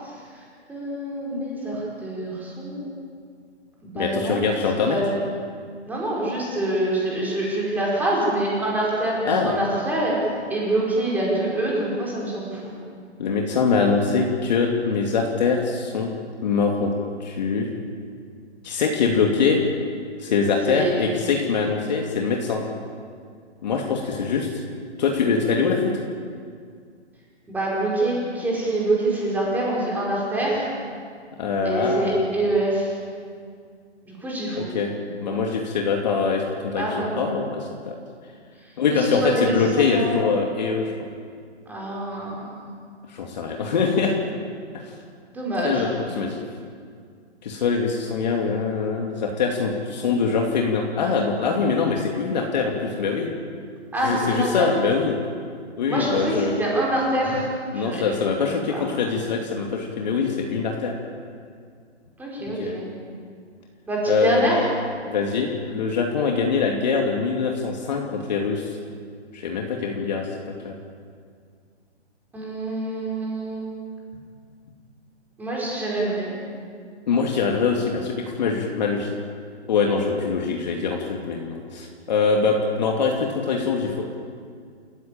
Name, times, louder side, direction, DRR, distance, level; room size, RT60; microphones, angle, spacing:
voice 1, 0.0-0.4 0.7-2.9 3.8-4.4 4.9-5.2 5.9-10.1 10.5-12.7 20.7-21.0 27.5-30.7 31.6-33.0 34.1-34.7 36.8-37.2 38.6-40.2 41.7-42.4 45.3-45.8 53.9-54.7 55.9-58.1 58.4-59.0 62.2-62.9 63.9-64.6 72.3-73.6 75.4-76.3, right 1 dB, 5° right, -4 dB, 5.0 m, -25 dB
voice 2, 3.9-5.0 9.2-9.6 13.2-16.1 16.4-16.9 17.2-17.7 18.6-19.6 20.2-22.6 23.6-24.6 25.0-26.0 31.4-32.2 34.5-34.9 35.2-37.9 38.8-41.1 43.1-44.3 44.7-44.9 45.6-45.9 46.2-46.4 47.4-53.3 54.0-55.2 55.8-56.6 57.7-60.9 62.6-62.7 64.1-64.5 65.1-68.8 69.3-70.7 77.1-79.1 79.7-84.1, left 5 dB, 40° left, 1 dB, 2.7 m, -23 dB
29.0 x 15.5 x 9.0 m, 2.1 s
hypercardioid pair, 160°, 35 cm